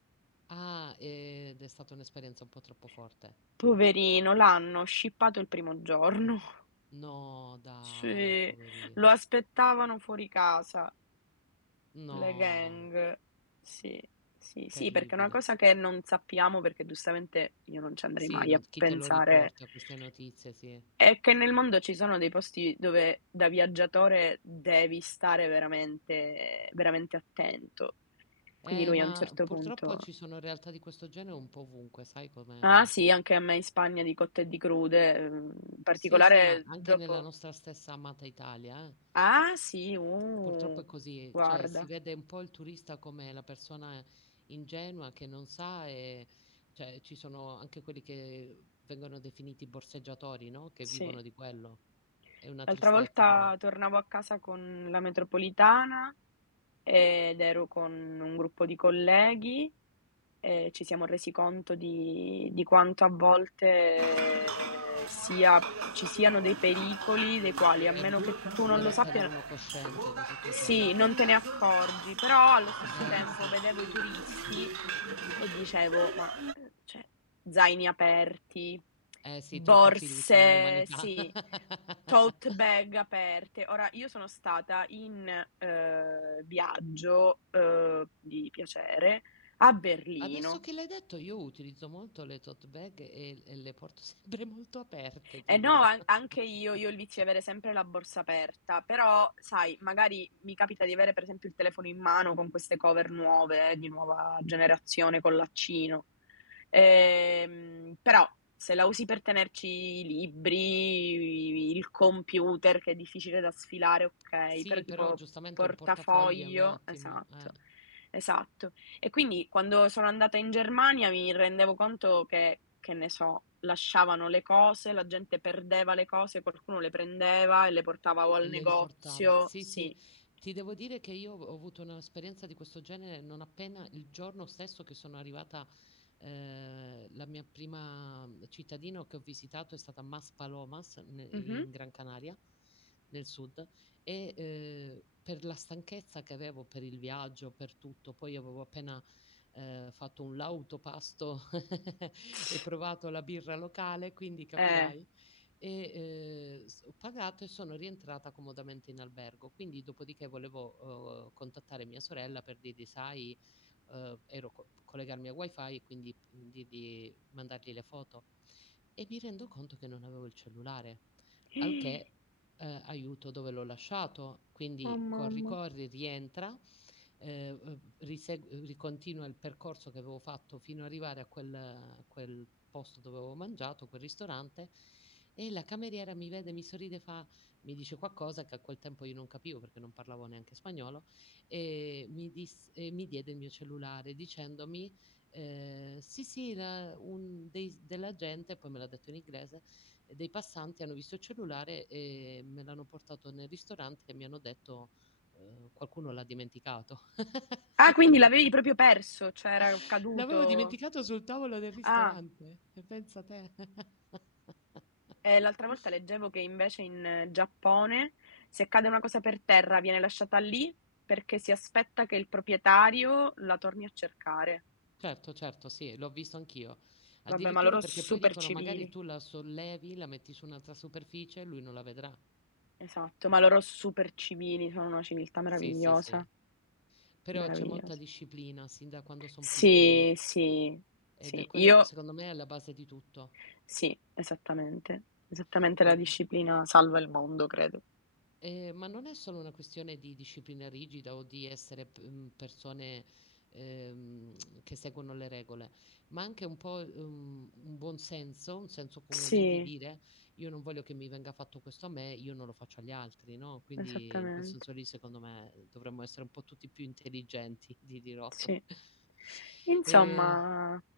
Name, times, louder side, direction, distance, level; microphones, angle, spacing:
voice 1, 0.5-3.3 6.9-9.0 11.9-12.8 14.7-15.4 18.2-19.5 19.9-20.9 28.6-32.9 35.9-39.0 40.4-51.8 52.4-53.1 53.4-53.5 67.9-68.2 68.6-70.9 72.9-73.6 79.2-82.1 82.5-82.6 90.2-95.9 114.6-117.6 128.4-142.4 142.7-168.2 168.5-171.0 171.2-172.1 172.6-182.5 182.7-207.8 209.6-214.3 214.7-214.8 215.7-215.9 225.0-232.2 235.5-236.2 236.9-240.0 241.2-243.3 245.8-246.0 248.4-270.4, left 2 dB, 30° left, 5.8 m, -45 dB
voice 2, 3.6-6.6 7.8-10.9 12.1-13.2 13.7-14.0 14.6-19.5 21.0-27.9 28.7-29.1 29.4-30.0 32.6-36.6 36.9-37.2 39.1-40.8 41.3-41.8 50.9-51.1 52.7-56.1 56.9-59.7 60.4-65.6 65.9-68.2 68.6-69.3 70.6-74.7 75.4-76.3 76.6-77.0 77.5-78.8 79.5-80.0 80.3-81.3 82.1-89.2 89.6-90.6 95.5-106.0 106.5-108.3 108.6-115.2 115.6-117.2 118.1-122.6 122.8-126.4 126.7-129.5 129.8-129.9 141.3-141.7 152.4-152.6 154.6-154.9 171.5-171.9 174.8-175.5 207.8-210.7 211.9-212.1 215.2-218.1 218.6-220.7 221.1-223.9 224.3-224.6 227.3-227.8 228.2-228.9 232.8-236.2 237.4-237.7 239.4-240.8 241.3-241.8 243.4-245.0 245.3-247.7 259.1-259.7 263.8-263.9 264.1-264.5 268.5-268.6 269.2-270.8, left 4 dB, 65° left, 2.6 m, -27 dB
sound 1, 64.0-76.5, right 4 dB, 80° right, 4.8 m, -37 dB
head